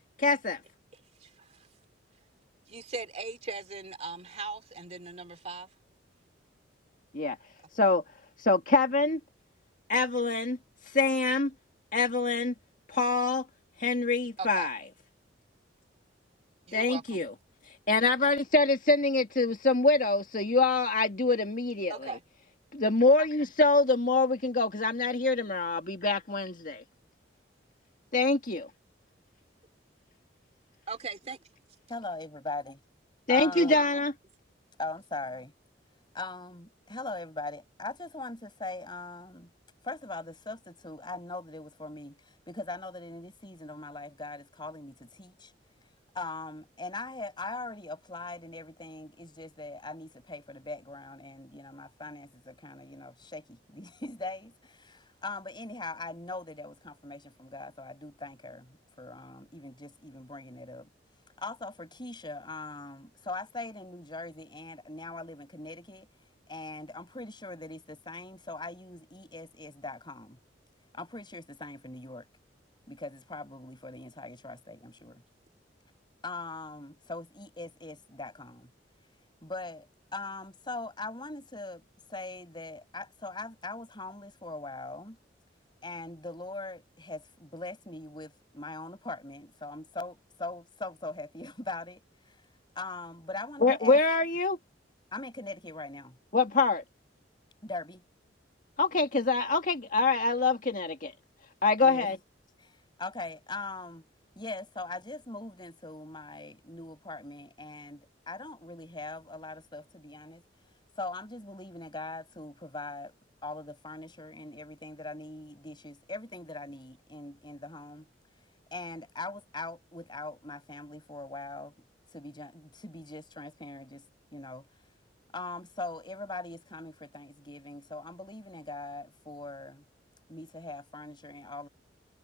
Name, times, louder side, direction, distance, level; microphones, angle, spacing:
voice 1, 0.2-0.6 7.1-7.4 7.8-8.0 8.4-9.2 9.9-10.6 10.9-11.5 11.9-12.5 12.9-13.4 13.8-14.8 16.7-17.3 17.9-21.9 22.7-26.8 28.1-28.7 33.3-34.1 93.6-94.6 96.3-96.8 98.8-101.1 101.6-102.2, left 3 dB, 45° left, 2.0 m, -25 dB
voice 2, 1.2-1.7 2.7-5.7 14.4-14.7 16.7-17.2 21.9-22.2 30.9-31.4 33.5-34.1, right 4 dB, 35° right, 3.0 m, -39 dB
voice 3, 31.9-32.8 33.3-33.8 34.8-35.5 36.1-39.5 39.8-45.5 46.1-60.9 61.4-66.1 66.5-70.4 70.9-72.3 72.9-75.2 76.2-78.7 79.4-81.8 82.1-85.2 85.8-92.4 92.8-94.0 95.1-96.2 97.6-98.0 101.8-102.1 102.6-102.7 103.0-104.0 104.4-110.4 111.0-113.1 113.4-118.1 118.7-121.7 122.1-124.1 124.3-124.7 125.3-129.8 130.3-131.7, left 2 dB, 25° left, 5.9 m, -41 dB
head